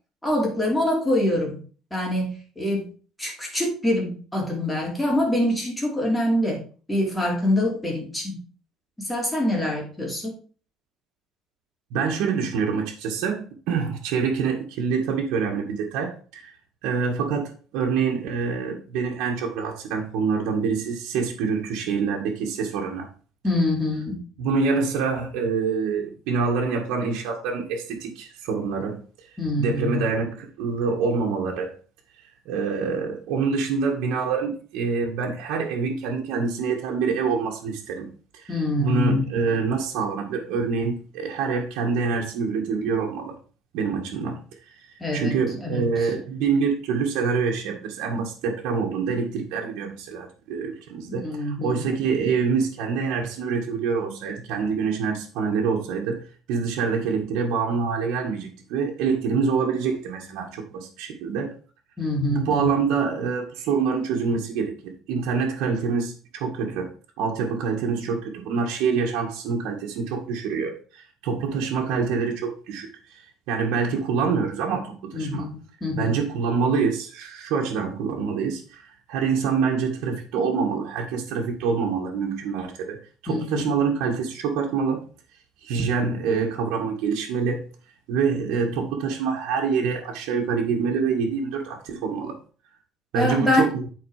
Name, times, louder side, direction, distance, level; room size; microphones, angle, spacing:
voice 1, 0.2-1.6 1.9-2.9 3.2-6.6 6.9-8.4 9.0-10.3 23.4-24.2 29.4-30.0 38.5-39.2 45.0-45.3 45.6-45.8 51.1-51.8 62.0-62.7 75.1-76.2 83.3-83.7 93.1-93.6, left 1 dB, 5° left, 3.0 m, -25 dB
voice 2, 11.9-16.5 16.8-23.1 24.4-29.0 29.6-31.7 32.5-38.1 38.3-43.4 43.7-44.4 45.1-56.2 56.5-61.6 62.3-66.9 67.2-72.9 73.1-75.5 75.9-85.0 85.6-87.6 88.1-92.4 93.1-93.8, right 5 dB, 80° right, 1.7 m, -26 dB
8.6 x 4.7 x 4.9 m
cardioid pair, 145°, 0 cm